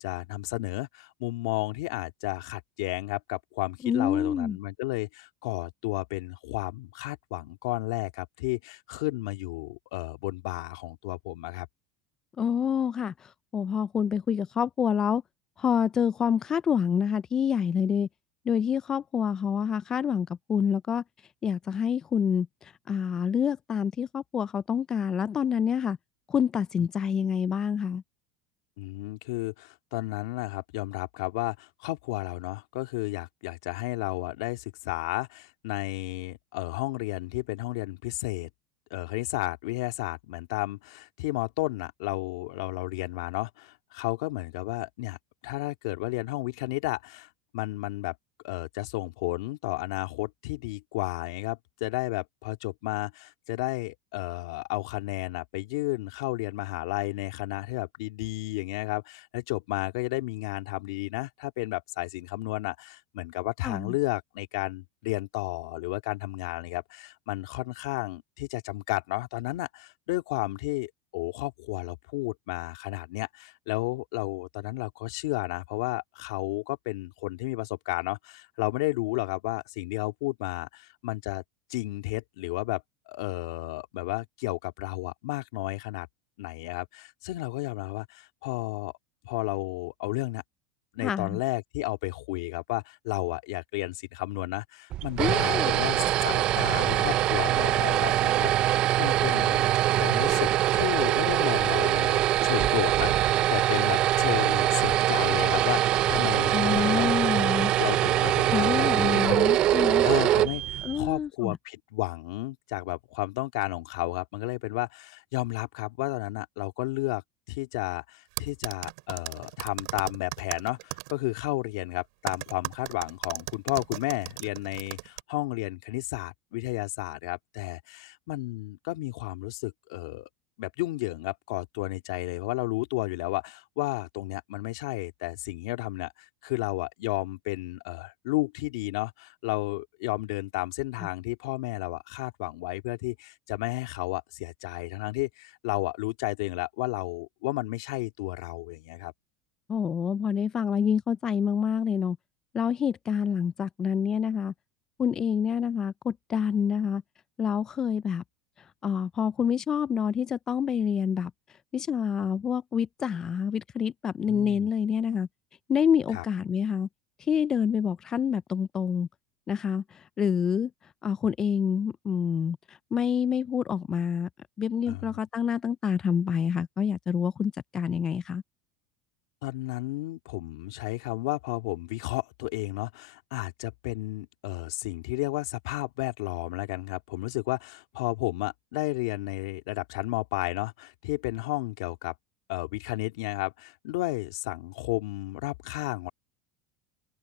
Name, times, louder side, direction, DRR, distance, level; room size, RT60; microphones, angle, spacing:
voice 1, 0.0-11.7 26.8-26.9 28.8-38.5 38.9-45.2 45.4-47.3 47.5-48.1 48.4-81.4 81.7-86.1 86.4-88.9 89.2-90.4 90.9-99.7 99.9-107.1 107.8-109.5 110.0-117.2 117.5-130.3 130.6-136.1 136.4-149.1 164.3-164.7 166.1-166.2 174.9-175.1 179.4-192.1 192.5-196.1, left 20 dB, 75° left, 2.5 m, -32 dB
voice 2, 3.8-4.6 12.4-13.1 13.5-15.2 15.6-18.1 18.5-21.0 21.4-22.5 22.9-26.0 26.3-28.0 63.6-63.9 91.0-91.4 95.2-95.7 106.5-107.7 108.5-110.1 110.8-111.6 149.7-152.2 152.5-154.5 155.0-157.0 157.4-158.2 158.8-161.3 161.7-165.3 165.7-166.9 167.3-169.1 169.5-169.8 170.2-170.7 171.0-172.6 172.9-174.3 174.6-178.4, left 8 dB, 25° left, 0.3 m, -27 dB
sound 1, 94.9-111.1, right 13 dB, 40° right, 0.6 m, -23 dB
sound 2, 118.4-121.1 122.3-125.2, right 24 dB, 70° right, 3.0 m, -36 dB
open air
supercardioid pair, 150°, 3 cm